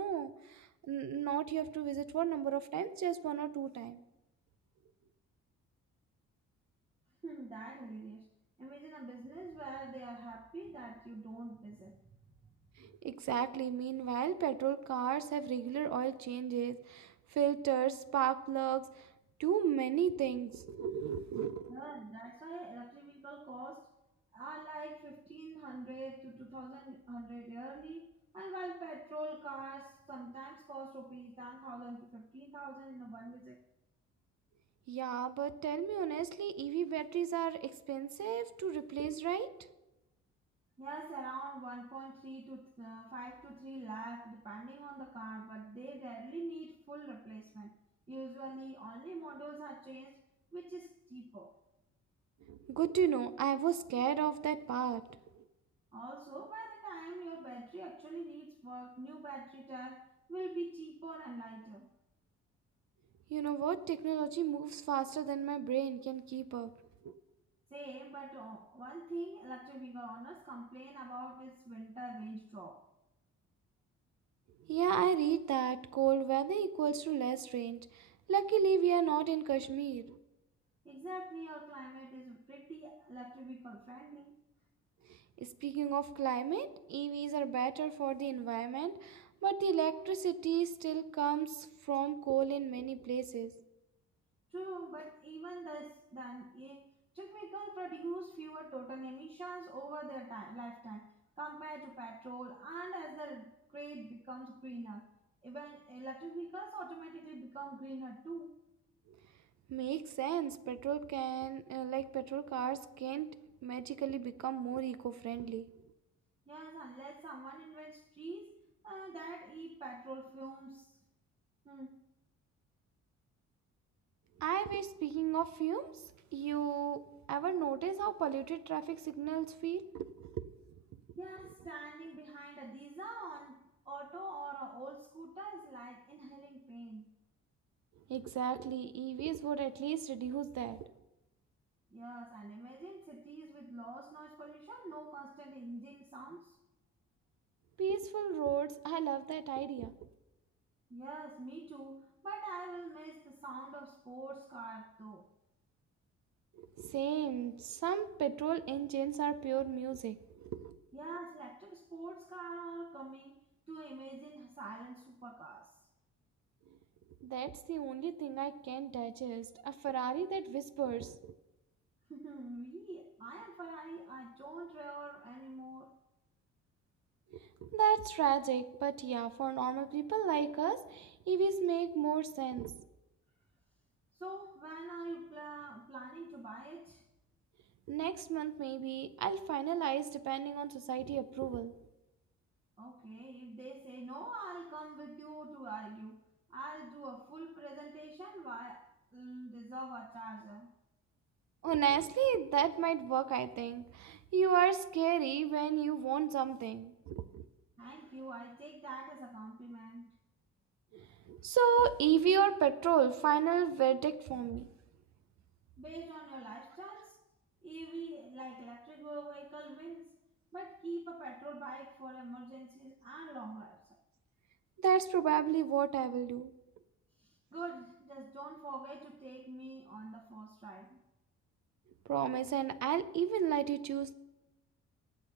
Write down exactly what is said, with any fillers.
No, n- not you have to visit for number of times, just one or two times. Hmm, that hilarious. Imagine a business where they are happy that you don't visit. Exactly. Meanwhile, petrol cars have regular oil changes, filters, spark plugs, too many things. Yeah, that's why electric vehicle cost are like fifteen hundred to two thousand yearly, and while petrol cars sometimes cost rupees ten thousand to fifteen thousand in a one visit. Yeah, but tell me honestly, E V batteries are expensive to replace, right? Yes, around one point three to uh, five to three lakh depending on the car, but they rarely need full replacement. Usually, only models are changed, which is cheaper. Good to know. I was scared of that part. Also, by the time your battery actually needs work, new battery tech will be cheaper and lighter. You know what? Technology moves faster than my brain can keep up. Same, but uh, one thing electric vehicle owners complain about is winter range drop. Yeah, I read that cold weather equals to less range. Luckily, we are not in Kashmir. Exactly, our climate is pretty electric vehicle friendly. Speaking of climate, E Vs are better for the environment, but the electricity still comes from coal in many places. True, but even this, then electric vehicle produce fewer total emissions over their time, lifetime compared to petrol, and as the grid becomes greener, even electric vehicles automatically become greener too. Makes sense. Petrol can, uh, like petrol cars, can't magically become more eco-friendly. Yes, unless someone invents trees uh, that eat petrol fumes. Hmm. I wish. Speaking of fumes, you ever notice how polluted traffic signals feel? Yes, standing behind a diesel on auto or a old scooter is like inhaling pain. Exactly. E Vs would at least reduce that. Yes, and imagine cities with low noise pollution, no constant engine sounds. Peaceful roads. I love that idea. Yes, me too. But I will miss the sound of sports car though. Same. Some petrol engines are pure music. Yes, electric sports car are coming to imagine silent supercars. That's the only thing I can digest. A Ferrari that whispers. we, I am Ferrari. I don't rear anymore. That's tragic, but yeah, for normal people like us, E Vs make more sense. So when are you pla- planning to buy it? Next month, maybe, I'll finalize depending on society approval. Okay, if they say no, I'll come with you to argue. I'll do a full presentation while mm, deserve a charger. Honestly, that might work, I think. You are scary when you want something. Thank you, I take that as a compliment. So, E V or petrol, final verdict for me. Based on your lifestyles, E V like electric vehicle wins, but keep a petrol bike for emergencies and long drives. That's probably what I will do. Good, just don't forget to take me on the first ride. Promise, and I'll even let you choose.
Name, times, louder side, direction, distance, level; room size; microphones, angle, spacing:
voice 1, 0.0-4.0 12.8-18.8 19.4-21.8 34.9-39.5 52.5-55.0 63.3-66.7 67.0-67.1 74.7-80.2 85.6-93.5 109.7-113.3 113.6-115.7 124.4-125.9 126.3-127.0 127.3-130.4 138.1-140.8 147.8-149.9 156.8-160.7 167.2-171.3 177.6-182.8 187.9-191.7 201.6-207.4 210.9-211.0 211.3-214.7 224.8-226.5 232.1-234.1, right 9 dB, 65° right, 0.7 m, -33 dB
voice 2, 7.2-8.3 8.6-12.0 21.7-23.9 24.3-33.6 40.8-47.8 48.1-50.2 50.5-51.6 55.9-61.9 67.7-72.9 80.8-84.4 94.5-105.1 105.4-108.5 116.5-118.5 118.8-121.0 121.6-121.9 131.2-137.1 141.9-146.6 150.9-155.3 160.9-165.9 172.1-176.0 184.1-187.1 192.8-196.2 196.5-200.7 207.8-210.1 215.8-217.2 217.6-220.1 220.5-224.0 227.2-231.0, right 2 dB, 20° right, 1.0 m, -46 dB
18.5 x 6.5 x 5.7 m
cardioid pair, 90°, 30 cm